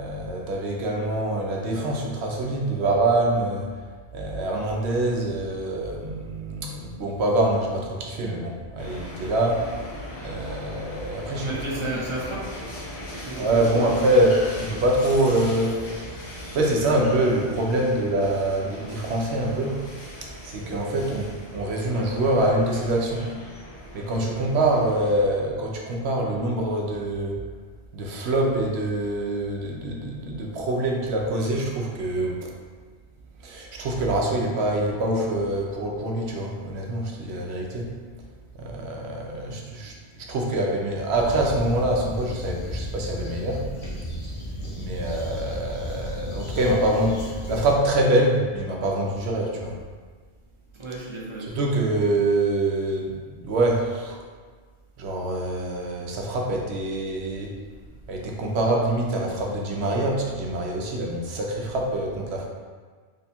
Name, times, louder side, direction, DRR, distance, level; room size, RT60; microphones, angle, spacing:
voice 1, 0.0-3.8 4.1-9.7 10.2-11.5 13.4-15.8 16.5-19.8 20.4-23.3 23.9-27.4 27.9-32.5 33.4-37.9 38.5-43.7 44.2-44.4 44.8-49.8 51.6-54.2 55.0-57.5 58.1-62.5, right 1 dB, 80° right, 0 dB, 0.9 m, -25 dB
sound 1, 8.8-25.2, left 1 dB, 85° left, 1.1 m, -39 dB
voice 2, 11.4-12.5 13.1-13.9 39.4-39.5 50.7-51.7, right 2 dB, 30° right, -5 dB, 0.7 m, -33 dB
sound 2, 41.1-47.8, equal, 40° left, 0.8 m, -34 dB
3.3 x 2.2 x 4.2 m, 1.5 s
omnidirectional pair, 1.1 m